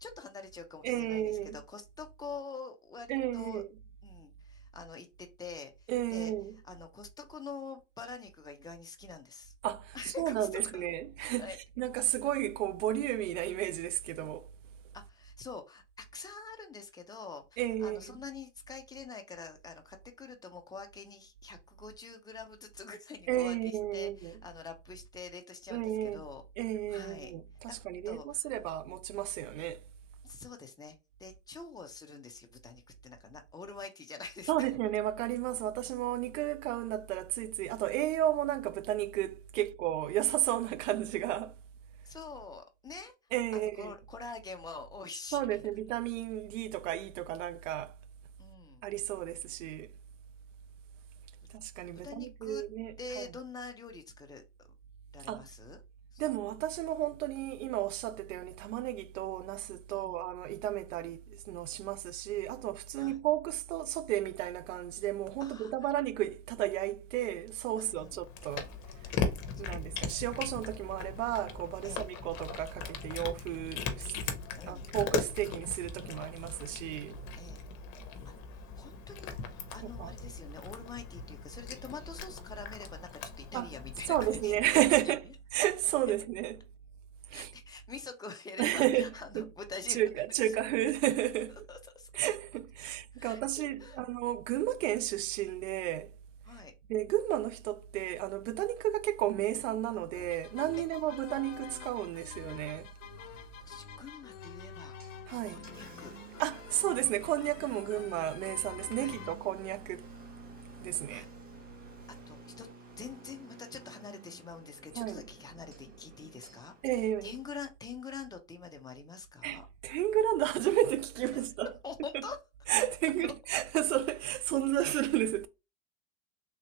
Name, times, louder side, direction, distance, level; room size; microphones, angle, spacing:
voice 1, 0.0-3.6 4.0-6.3 6.6-9.5 9.9-10.8 11.4-11.6 14.9-26.4 26.9-27.3 27.7-27.8 28.1-28.5 30.2-34.7 42.0-43.1 43.5-45.4 48.4-48.8 52.0-52.6 53.0-54.7 55.1-55.8 56.1-56.2 59.9-60.3 63.0-63.2 65.4-65.9 67.8-68.2 69.5-69.8 71.8-72.1 74.6-74.9 77.4-77.7 78.2-78.4 78.8-83.1 83.4-84.5 85.0-85.2 87.3-90.0 91.7-92.1 92.8-94.0 96.4-96.7 103.7-105.0 105.4-106.4 109.0-109.2 111.1-111.3 112.3-112.7 113.0-119.7 121.8-122.4 123.2-123.3, left 4 dB, 10° left, 0.6 m, -46 dB
voice 2, 0.8-1.6 3.1-3.7 5.9-6.5 9.6-11.5 11.8-14.5 17.6-18.0 23.3-24.3 25.7-26.2 26.6-29.8 34.5-41.5 43.3-43.9 45.3-47.9 48.8-49.9 51.5-53.2 55.3-55.5 56.2-68.7 69.6-74.3 74.7-77.2 79.8-80.1 83.5-83.7 84.1-86.6 87.3-87.5 88.6-89.5 89.9-91.6 92.2-96.1 96.9-102.9 105.3-105.6 106.4-110.1 110.8-111.3 115.0-115.2 116.8-117.3 119.4-121.7 122.1-122.2 122.7-125.5, right 13 dB, 80° right, 0.5 m, -32 dB
Cat, 67.9-85.0, left 5 dB, 50° left, 0.9 m, -39 dB
sound 1, 100.1-109.4, left 9 dB, 80° left, 0.6 m, -48 dB
Engine, 103.6-117.6, right 3 dB, 25° right, 1.0 m, -53 dB
3.4 x 2.7 x 2.9 m
hypercardioid pair, 110°, 37 cm